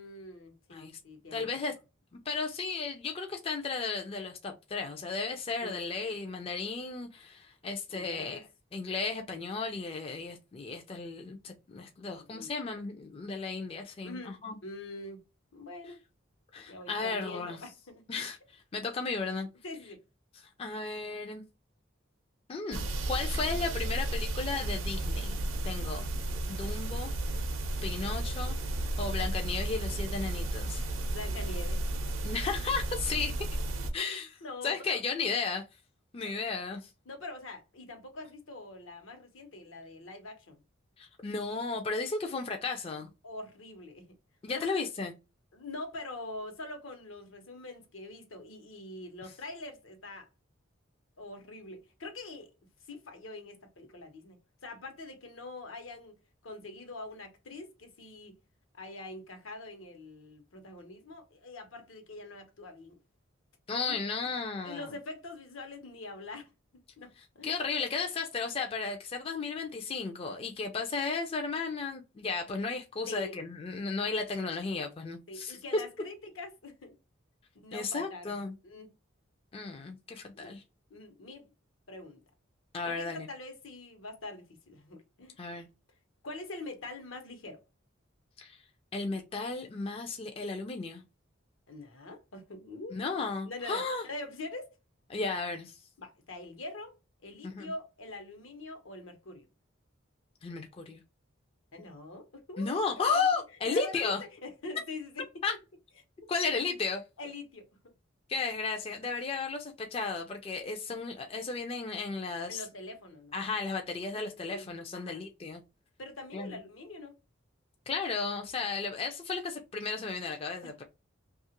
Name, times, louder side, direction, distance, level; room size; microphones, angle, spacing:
voice 1, 0.0-1.5 5.6-5.8 7.9-8.4 12.2-12.5 14.0-15.2 15.5-16.0 16.7-18.2 19.6-20.0 28.2-28.3 28.8-29.2 31.1-31.8 33.9-35.0 36.2-36.3 37.1-40.6 43.2-44.0 44.6-44.7 45.5-50.3 51.2-52.5 52.9-56.1 56.4-58.3 58.7-62.9 63.9-64.0 64.6-66.5 67.0-67.5 73.1-73.4 75.3-77.0 77.5-78.4 78.6-78.9 80.3-80.5 80.9-81.5 81.9-82.2 82.8-85.4 86.2-87.6 91.7-93.2 93.4-94.7 96.0-96.9 97.2-99.5 101.7-103.2 103.6-104.2 104.4-105.2 107.2-107.6 112.5-113.3 114.1-114.7 114.9-115.2 116.0-117.1 120.6-120.8, left 2 dB, 80° left, 0.9 m, -44 dB
voice 2, 1.3-1.8 2.3-8.4 8.7-14.6 16.5-17.6 18.1-19.5 20.6-21.4 22.5-26.1 26.5-27.1 27.8-28.5 29.0-30.8 32.2-33.5 33.9-34.3 34.6-35.6 36.1-36.9 41.0-43.1 44.4-45.1 63.7-64.9 67.4-75.8 77.7-78.5 79.5-80.6 82.7-83.3 85.4-85.7 88.4-88.6 88.9-91.0 92.9-94.0 95.1-95.8 97.4-97.7 100.4-101.0 102.6-104.2 105.4-105.6 106.3-107.0 108.3-112.6 113.3-115.6 116.3-116.6 117.9-120.8, left 4 dB, 30° left, 0.3 m, -34 dB
sound 1, 22.7-33.9, right 1 dB, 80° right, 0.6 m, -33 dB
2.8 x 2.4 x 2.9 m
head